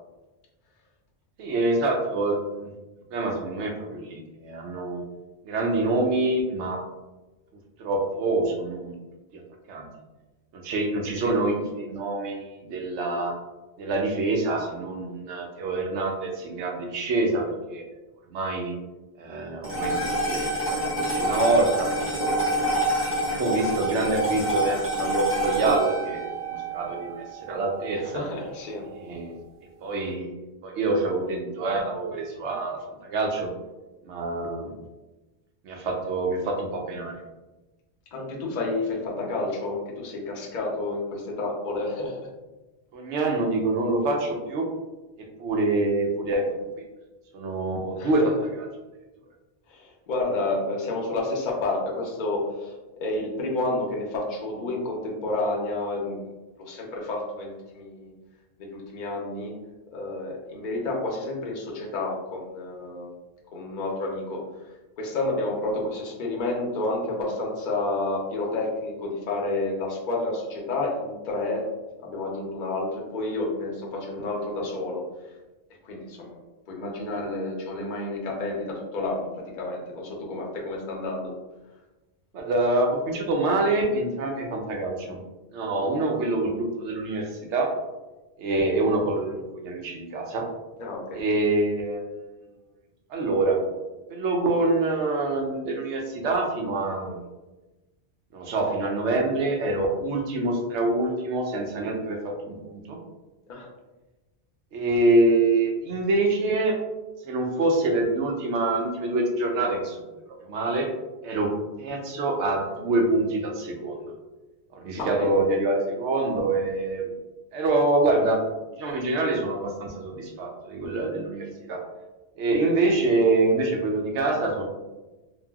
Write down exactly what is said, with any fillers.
Sì, esatto. Il problema secondo me è proprio lì, che hanno grandi nomi, ma purtroppo sono tutti attaccanti. Non c'è- non ci sono i fenomeni della, della difesa se non un Teo Hernandez in grande discesa, perché ormai, eh, ormai si succede, è successo più di una volta. Adesso abbiamo visto il grande acquisto di Anderson Royal che ha dimostrato di non essere all'altezza. Sì. E, e poi, poi io ci avevo creduto, eh, l'avevo preso a Fantacalcio, ma mi ha fatto, mi ha fatto un po' penare. Anche tu fai, fai il fantacalcio? Anche tu sei cascato in queste trappole? Ogni anno dico non lo faccio più, eppure, eppure eccomi qui. Sono due fantacalcio addirittura. Guarda, eh, siamo sulla stessa barca, questo è il primo anno che ne faccio due in contemporanea, ehm, l'ho sempre fatto negli ultimi, negli ultimi anni, eh, in verità quasi sempre in società con, eh, con un altro amico. Quest'anno abbiamo provato questo esperimento anche abbastanza pirotecnico di fare la squadra società in tre, abbiamo aggiunto un altro e poi io me ne sto facendo un altro da solo. E quindi insomma, puoi immaginare, le, c'ho le mani nei capelli da tutto l'anno praticamente, non so tu come a te come sta andando. Guarda, ho cominciato male entrambi i fantacalcio. No, uno quello col gruppo dell'università e, e uno col- con gli amici di casa. Ah, ok. E, allora, quello con eh, dell'università fino a, non lo so, fino a novembre ero ultimo, straultimo, senza neanche aver fatto un punto. Ah, E invece, se non fosse per l'ultima- le ultime due giornate che sono andate proprio male, ero terzo a due punti dal secondo. Ho ah, rischiato di arrivare secondo e ero, guarda, diciamo che in generale sono abbastanza soddisfatto di quella dell'università. E invece, invece quello di casa sono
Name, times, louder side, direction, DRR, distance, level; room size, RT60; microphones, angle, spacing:
voice 1, 1.4-2.7 3.1-5.0 5.4-6.8 7.8-8.9 9.3-9.4 9.7-9.9 10.5-13.3 13.8-17.8 18.3-18.8 19.2-21.9 23.2-26.2 26.7-28.2 29.0-29.4 29.8-30.3 30.6-33.5 34.0-34.7 35.6-37.2 42.9-44.7 45.4-46.6 47.3-48.7 82.3-85.2 85.5-87.7 88.4-90.4 91.1-92.0 93.1-93.6 94.1-97.2 98.3-103.0 104.7-106.8 107.2-110.0 110.4-110.9 111.2-111.5 111.8-114.1 114.7-117.1 117.5-118.4 118.7-121.8 122.4-124.6, right 2 dB, 85° right, 1 dB, 0.9 m, -26 dB
sound 1, 19.6-28.1, right 1 dB, 15° right, 0.7 m, -27 dB
voice 2, 27.9-28.9 38.1-42.3 47.9-48.1 49.7-56.2 56.6-58.1 58.6-59.5 59.9-63.1 63.5-64.4 65.0-71.7 72.0-75.0 75.8-76.4 76.7-81.3 90.8-91.2 103.5-103.7 115.0-115.4, left 2 dB, 50° left, -2 dB, 0.7 m, -30 dB
3.2 x 2.2 x 2.2 m, 1.1 s
omnidirectional pair, 1.1 m